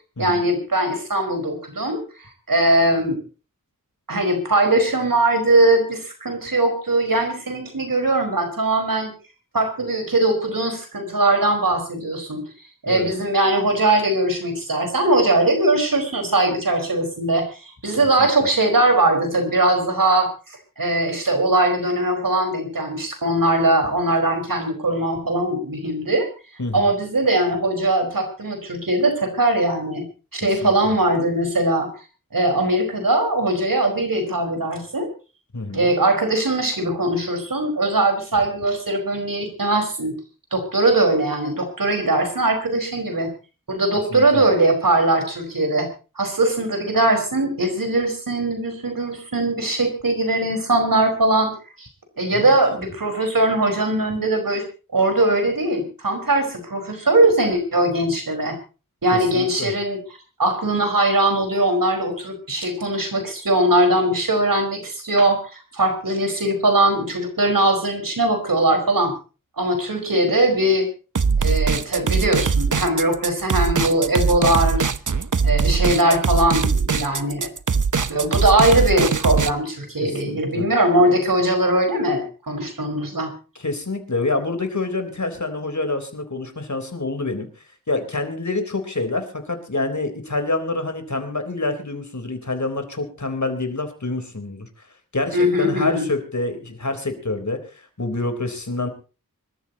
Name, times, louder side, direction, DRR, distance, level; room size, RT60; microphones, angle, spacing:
voice 1, 0.2-3.2 4.1-9.1 9.5-12.4 12.8-20.3 20.8-26.3 26.7-31.9 32.3-35.1 35.7-40.1 40.5-43.3 43.7-45.9 46.1-51.5 51.8-51.9 52.2-54.6 54.9-58.6 59.0-69.1 69.6-70.9 71.4-74.9 75.4-77.5 78.1-83.3 95.3-96.0, right 1 dB, 85° right, 5 dB, 4.9 m, -20 dB
voice 2, 26.6-26.9 30.6-30.9 35.5-35.9 44.1-44.4 52.3-52.5 59.1-59.7 80.0-80.7 83.6-87.5 87.9-94.7 95.1-97.6 98.0-98.9, left 2 dB, 60° left, 7 dB, 3.9 m, -27 dB
sound 1, 71.2-79.5, right 5 dB, 65° right, 1.0 m, -21 dB
25.0 x 13.5 x 2.9 m, 0.34 s
wide cardioid pair, 55°, 33 cm